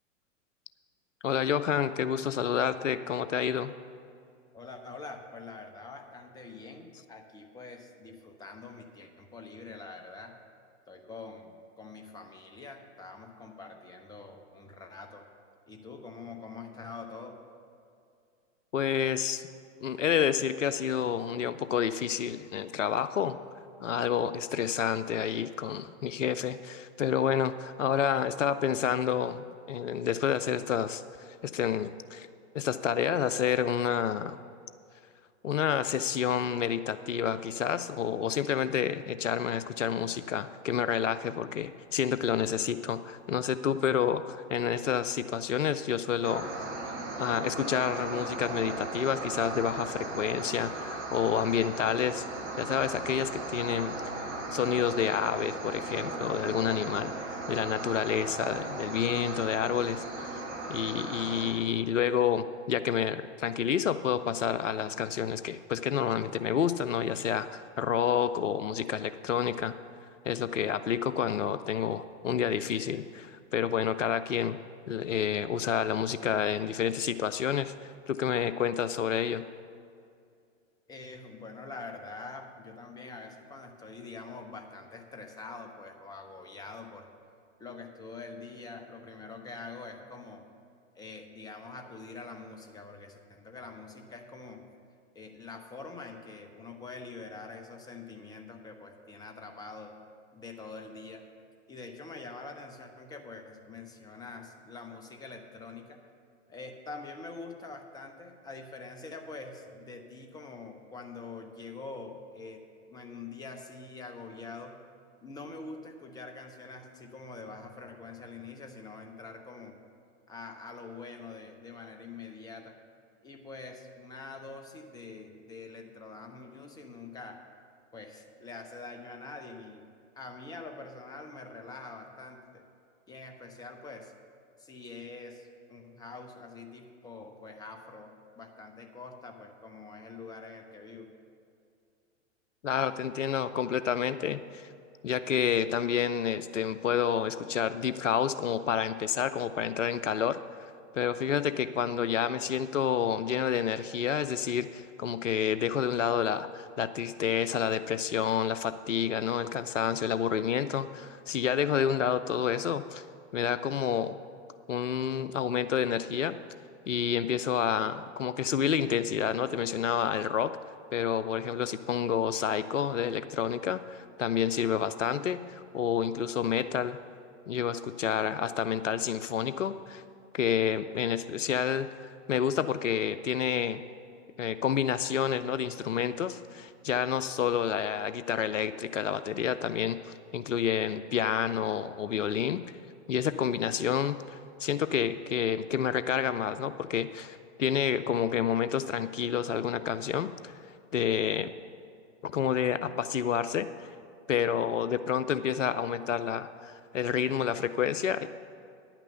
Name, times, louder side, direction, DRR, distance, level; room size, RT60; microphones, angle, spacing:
voice 1, 1.2-3.7 18.7-19.5 19.8-23.4 23.8-31.0 31.4-32.3 32.5-34.4 35.4-46.4 47.2-52.2 52.6-60.4 60.7-69.7 70.3-74.6 74.9-79.4 142.6-144.7 145.0-150.4 150.9-163.0 163.3-164.2 164.7-166.3 166.9-170.5 170.9-177.0 177.5-180.0 180.3-183.8 184.4-192.6 193.1-200.6 200.9-201.5 202.2-203.9 204.3-208.3, left 9 dB, 80° left, 13 dB, 0.5 m, -29 dB
voice 2, 4.5-10.4 10.9-15.3 15.7-17.4 80.9-87.1 87.6-90.4 90.9-94.6 95.1-99.9 100.3-101.3 101.7-106.0 106.5-114.9 115.2-119.8 120.3-122.8 123.2-127.4 127.9-129.8 130.1-132.6 133.1-134.1 134.6-141.1, left 4 dB, 10° left, 4 dB, 0.8 m, -45 dB
sound 1, 46.2-61.5, right 2 dB, 65° right, 2.0 m, -37 dB
10.5 x 6.0 x 8.0 m, 2.4 s
figure-of-eight pair, 100°, 37 cm